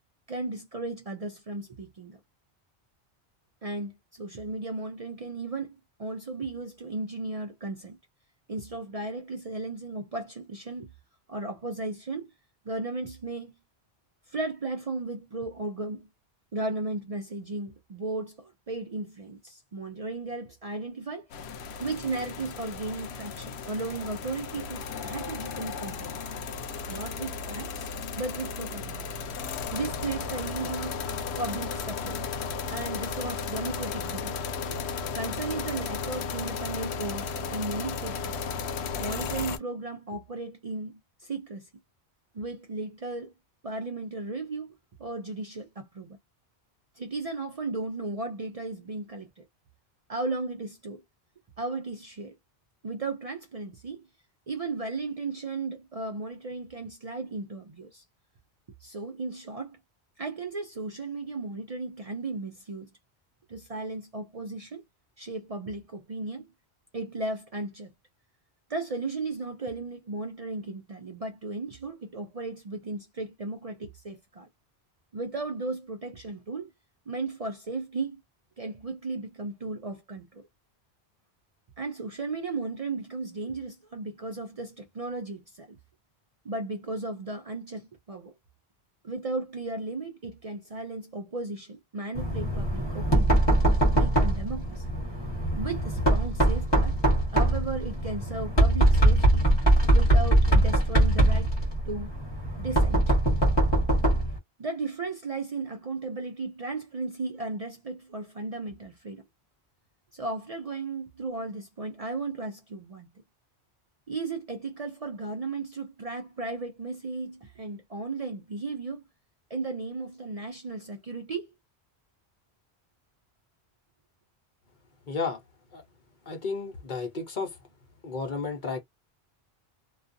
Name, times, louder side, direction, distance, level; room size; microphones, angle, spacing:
voice 1, 0.3-2.2 3.6-8.0 8.5-10.9 11.3-12.3 12.6-13.5 14.3-16.1 16.5-21.3 21.8-26.2 26.9-29.1 29.7-31.1 31.4-32.2 32.7-34.4 34.7-38.5 39.0-41.7 42.3-43.3 43.6-46.2 47.0-49.5 50.1-51.0 51.6-52.3 52.8-54.1 54.5-58.0 58.8-59.8 60.2-62.9 63.5-64.8 65.2-66.5 66.9-67.9 68.7-74.5 75.1-76.7 77.1-78.2 78.6-80.5 81.8-85.8 86.4-88.3 89.0-93.4 93.9-94.8 95.6-97.0 97.3-99.5 99.9-101.5 101.9-102.1 102.6-103.2 104.6-109.2 110.1-113.1 114.1-119.0 119.5-121.5, right 3 dB, 45° right, 0.5 m, -35 dB
sound 1, 21.3-39.6, left 5 dB, 85° left, 0.8 m, -35 dB
Knock, 92.1-104.4, right 1 dB, 25° left, 1.1 m, -22 dB
voice 2, 125.1-125.4 125.7-125.8 126.3-127.5 128.0-128.8, left 4 dB, 50° left, 0.9 m, -32 dB
2.3 x 2.3 x 2.6 m
omnidirectional pair, 1.1 m